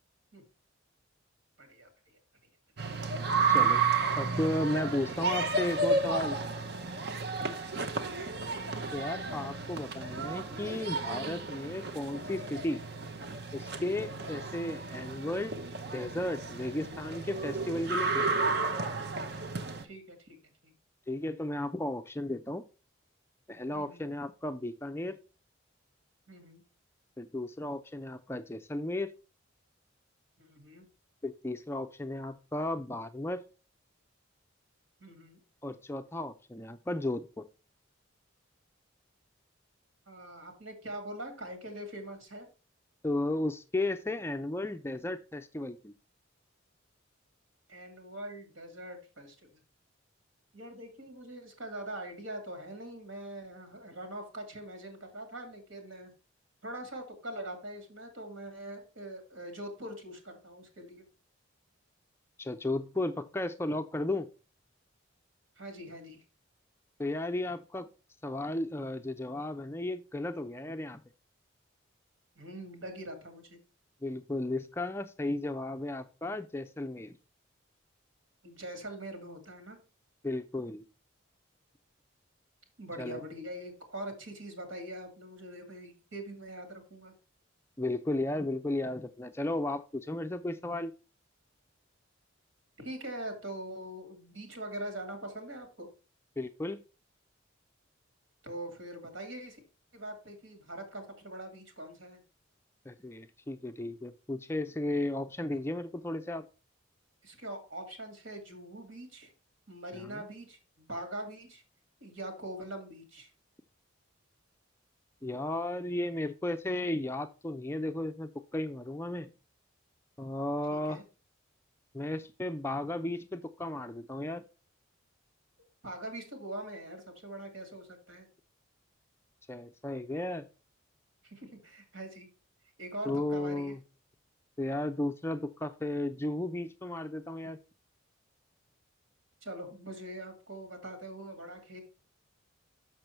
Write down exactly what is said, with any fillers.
चलो अब मैं पूछता हूँ आपसे एक और सवाल। तो यार आपको बताना है कि भारत में कौन सी सिटी इसके ऐसे एनुअल डेजर्ट रेगिस्तान के फेस्टिवल के लिए ठीक है ठीक है ठीक ठीक है तो मैं आपको ऑप्शन देता हूँ। पहला ऑप्शन है आपका बीकानेर, फिर दूसरा ऑप्शन है आपका जैसलमेर, फिर तीसरा ऑप्शन है आपका बाड़मेर और चौथा ऑप्शन है आपका जोधपुर। आपने क्या बोला काय के लिए फेमस है? तो उसके ऐसे एनुअल डेजर्ट फेस्टिवल के लिए। एनुअल डेजर्ट फेस्टिवल यार देखिए मुझे इसका ज़्यादा आइडिया तो है नहीं, मैं रन ऑफ कच्छ इमेजिन कर रहा था लेकिन थोड़ा सा तुक्का लगाता है इसमें, तो मैं जोधपुर चूज करता हूँ उसके लिए। अच्छा जोधपुर पक्का, इसको लॉक कर दूं? हाँ जी हाँ जी। तो यार ये आपका सवाल जो जवाब है ना ये गलत हो गया यार यहाँ पे। हम्म लग ही रहा था मुझे। बिल्कुल, इसका सही जवाब है आपका जैसलमेर। जैसलमेर में होता है ना? बिल्कुल। बढ़िया चलो बढ़िया, एक और अच्छी चीज बताइए आपने मुझे, ये भाई ये भी मैं याद रखूंगा। बिल्कुल यार, बिल्कुल याद रखना। चलो अब आप पूछो मेरे से कोई सवाल। ठीक है, तो बीच वगैरह जाना पसंद है आपको? बिल्कुल। तो फिर बताइए इसी बात पे कि भारत का सबसे बड़ा बीच कौन सा है? अरे ठीक है ठीक है, पूछे इसके ऑप्शन दीजिए मेरे को थोड़े से आप। इसके ऑप्शन है जुहू बीच, हाँ। मरीना बीच, बागा बीच या कोवलम बीच। यार ये मेरे को ऐसे याद तो नहीं है, देखो इसमें तुक्का ही मारूंगा मैं। ठीक आ, है, मैं इस पे बागा बीच पे तुक्का मार देता हूँ यार। बागा बीच तो गोवा में है यार, सबसे बड़ा कैसे हो सकता है? अच्छा ऐसा है क्या यार? हाँ जी, एक और तुक्का मारिए। तो, तो यार दूसरा तुक्का फिर जुहू बीच पे मार देता हूँ यार। चलो मुझे आपको बताते हुए बड़ा खेद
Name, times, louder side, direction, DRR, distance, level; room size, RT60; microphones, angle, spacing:
voice 1, 1.6-2.2 4.3-4.6 5.1-5.2 7.4-8.2 13.9-14.2 19.8-20.4 20.6-20.7 23.7-24.0 26.3-26.6 30.4-30.8 35.0-35.4 40.1-42.5 47.7-49.5 50.5-56.1 56.6-61.1 65.6-66.2 72.4-73.6 78.4-79.8 82.8-87.1 92.8-95.9 98.4-99.6 99.9-102.2 107.2-109.3 109.7-111.6 112.0-113.3 120.7-121.0 125.8-128.3 131.2-132.3 132.8-133.7 139.4-141.8, right 1 dB, 75° right, 6 dB, 2.2 m, -43 dB
sound 1, 2.8-19.8, right 4 dB, 50° right, 0.8 m, -32 dB
voice 2, 3.5-3.8 4.2-6.4 8.9-12.8 13.5-15.6 15.9-18.6 21.1-22.6 23.5-25.2 27.2-29.1 31.2-33.4 35.6-37.4 43.0-45.9 62.4-64.3 67.0-67.9 68.2-71.0 74.0-77.2 80.2-80.8 83.0-83.2 87.8-90.9 96.4-96.8 102.9-106.5 109.9-110.2 115.2-119.3 120.2-121.0 121.9-124.4 129.5-130.5 133.1-133.8 134.6-137.6, left 1 dB, 10° left, 8 dB, 0.4 m, -34 dB
6.6 x 6.1 x 4.4 m, 0.34 s
head